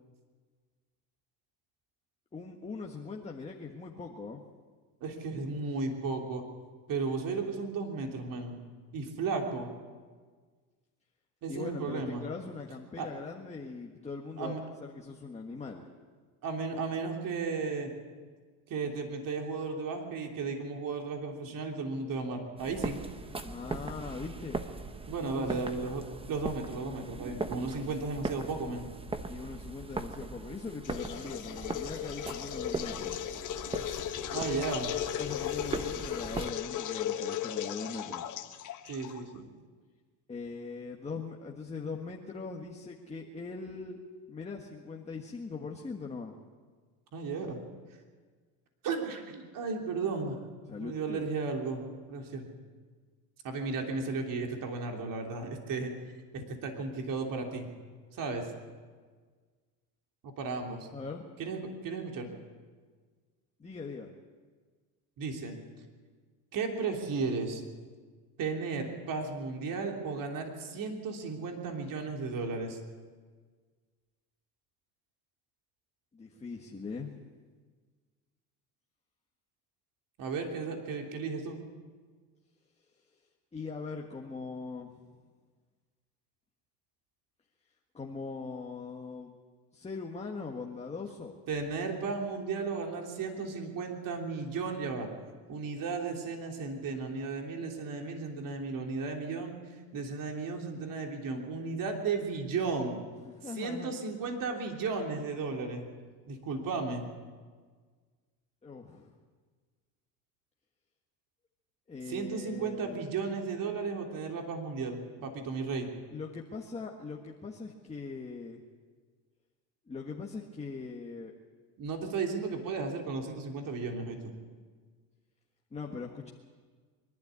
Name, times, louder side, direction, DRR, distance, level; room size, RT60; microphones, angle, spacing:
voice 1, 2.3-4.4 11.5-14.5 14.8-15.8 23.4-24.6 25.3-25.6 29.3-33.2 35.2-38.2 40.3-44.0 44.3-46.3 50.7-51.3 60.9-61.2 63.6-64.1 76.1-77.1 83.5-85.0 87.9-89.4 89.7-91.4 103.3-103.9 108.6-109.1 111.9-113.0 116.1-118.6 119.9-121.3 125.7-126.3, left 4 dB, 15° left, 0 dB, 1.6 m, -41 dB
voice 2, 5.0-6.4 6.9-8.6 8.9-9.7 11.4-12.2 13.0-13.1 14.4-14.6 16.4-17.9 18.7-23.0 25.1-28.9 34.3-34.9 38.8-39.5 47.1-47.6 48.8-50.4 50.8-51.8 52.1-52.4 53.4-55.9 56.3-57.7 58.1-58.5 60.4-60.9 61.4-62.3 65.2-65.5 66.5-67.6 68.4-72.8 80.2-81.6 91.5-95.1 95.5-99.6 99.9-103.0 103.4-105.9 106.3-107.1 112.1-115.9 121.8-124.3, right 4 dB, 50° right, 2 dB, 3.2 m, -34 dB
sound 1, 22.6-36.5, right 3 dB, 15° right, 1.0 m, -40 dB
sound 2, 30.8-39.4, left 11 dB, 45° left, 1.4 m, -36 dB
24.0 x 12.0 x 9.6 m, 1.5 s
supercardioid pair, 115°, 42 cm